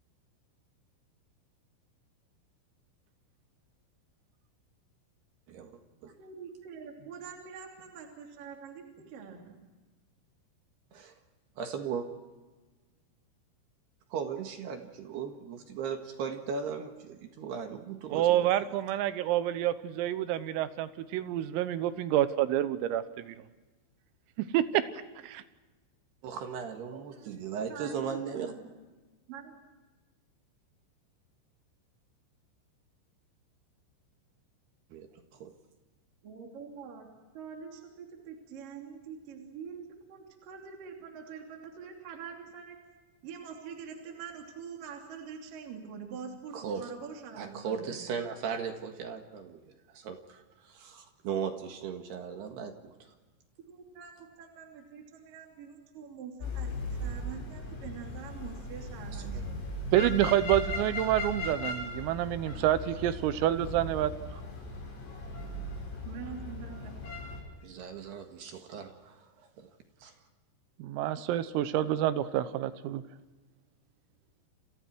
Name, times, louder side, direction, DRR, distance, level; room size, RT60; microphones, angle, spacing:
voice 1, 5.5-6.1 10.9-11.1 11.6-12.1 14.1-18.5 26.2-28.5 34.9-35.1 35.4-35.5 46.5-46.8 47.4-49.6 49.9-52.9 59.1-59.4 67.6-69.7 70.0-70.1, right 6 dB, 65° right, 5 dB, 3.3 m, -37 dB
voice 2, 6.0-9.6 26.9-27.4 27.7-28.7 29.3-29.5 36.2-37.1 37.3-42.8 43.2-48.0 53.6-59.7 66.0-67.3, right 6 dB, 45° right, 1 dB, 4.2 m, -45 dB
voice 3, 18.1-23.5 24.4-24.8 25.2-25.4 59.9-64.1 70.8-73.0, right 12 dB, 85° right, 12 dB, 3.8 m, -28 dB
sound 1, 56.4-67.4, left 1 dB, 70° left, 8.8 m, -38 dB
29.5 x 28.5 x 4.6 m, 1.2 s
omnidirectional pair, 5.9 m